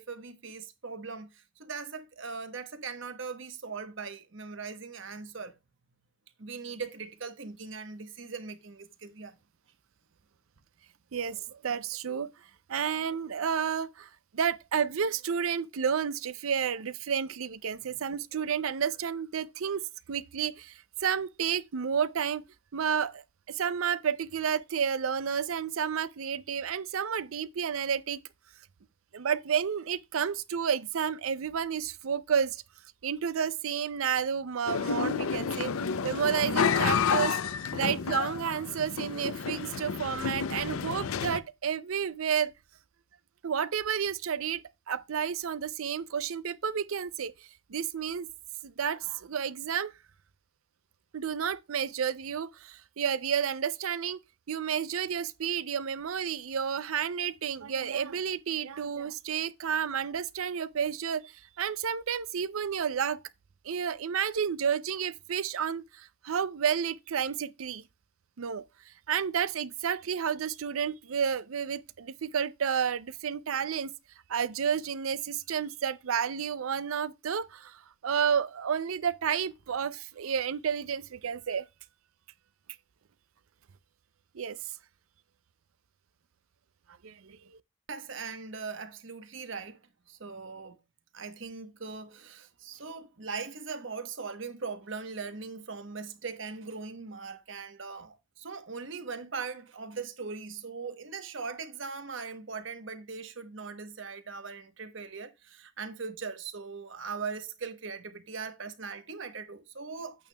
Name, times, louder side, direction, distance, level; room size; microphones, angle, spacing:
voice 1, 0.0-5.6 6.4-9.4 17.8-18.0 87.9-89.8 90.1-90.8 91.1-110.3, right 5 dB, 65° right, 1.0 m, -40 dB
voice 2, 11.1-12.3 12.7-14.1 14.3-22.4 22.7-23.2 23.5-28.2 29.1-32.6 33.0-35.7 36.0-37.4 37.7-42.5 43.4-44.6 44.9-47.3 47.7-48.3 48.6-49.9 51.1-54.2 54.5-61.3 61.6-63.2 63.6-67.8 68.4-68.6 69.1-73.9 74.3-81.7 84.3-84.6 87.0-87.6, right 7 dB, 80° right, 0.5 m, -31 dB
sound 1, 34.7-41.4, left 6 dB, 85° left, 0.5 m, -30 dB
8.8 x 8.6 x 2.2 m
head